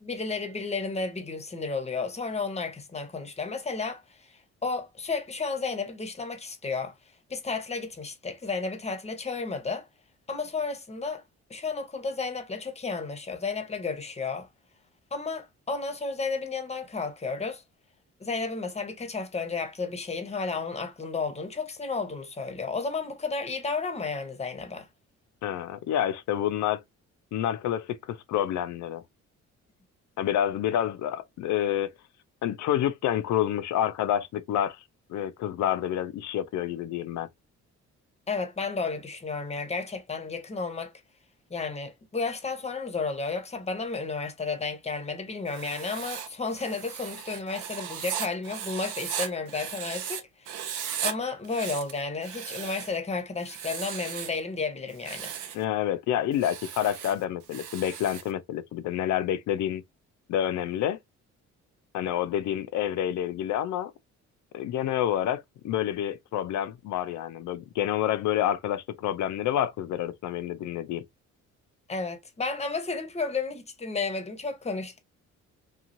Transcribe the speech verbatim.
Birileri birilerine bir gün sinir oluyor. Sonra onun arkasından konuşuluyor. Mesela o sürekli şu an Zeynep'i dışlamak istiyor. Biz tatile gitmiştik. Zeynep'i tatile çağırmadı. Ama sonrasında şu an okulda Zeynep'le çok iyi anlaşıyor. Zeynep'le görüşüyor. Ama ondan sonra Zeynep'in yanından kalkıyoruz. Zeynep'in mesela birkaç hafta önce yaptığı bir şeyin hala onun aklında olduğunu, çok sinir olduğunu söylüyor. O zaman bu kadar iyi davranma yani Zeynep'e. Ha, ya işte bunlar bunlar klasik kız problemleri. Ha, biraz biraz e, hani çocukken kurulmuş arkadaşlıklar e, kızlarda biraz iş yapıyor gibi diyeyim ben. Evet, ben de öyle düşünüyorum ya. Gerçekten yakın olmak yani bu yaştan sonra mı zor oluyor? Yoksa bana mı üniversitede denk gelmedi bilmiyorum yani, ama son senede sonuçta üniversitede bulacak halim yok. Bulmak da istemiyorum zaten artık. Ama böyle oldu yani. Hiç üniversitedeki arkadaşlıklarımdan memnun değilim diyebilirim yani. Ya, evet ya illaki karakter de meselesi, beklenti meselesi, bir de neler beklediğin de önemli. Hani o dediğin evreyle ilgili ama e, genel olarak böyle bir problem var yani. Böyle, genel olarak böyle arkadaşlık problemleri var kızlar arasında benim de dinlediğim. Evet. Ben ama senin problemini hiç dinleyemedim. Çok konuştuk.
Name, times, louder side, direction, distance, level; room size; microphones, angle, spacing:
voice 1, 0.0-7.0 7.3-9.9 10.3-11.2 11.5-14.5 15.1-17.6 18.2-24.9 38.3-40.9 41.5-50.6 51.0-55.3 71.9-75.0, left 4 dB, 20° left, 0.8 m, -32 dB
voice 2, 25.4-26.8 27.3-29.0 30.2-31.9 32.4-34.8 35.1-37.3 55.5-59.8 60.3-61.0 61.9-63.9 64.5-71.0, left 11 dB, 70° left, 0.5 m, -28 dB
Writing, 45.5-50.2 50.5-51.1 51.4-53.0 53.4-54.4 54.9-55.6 56.3-58.3, right 8 dB, 90° right, 0.6 m, -37 dB
3.0 x 2.3 x 2.5 m
cardioid pair, 90°, 30 cm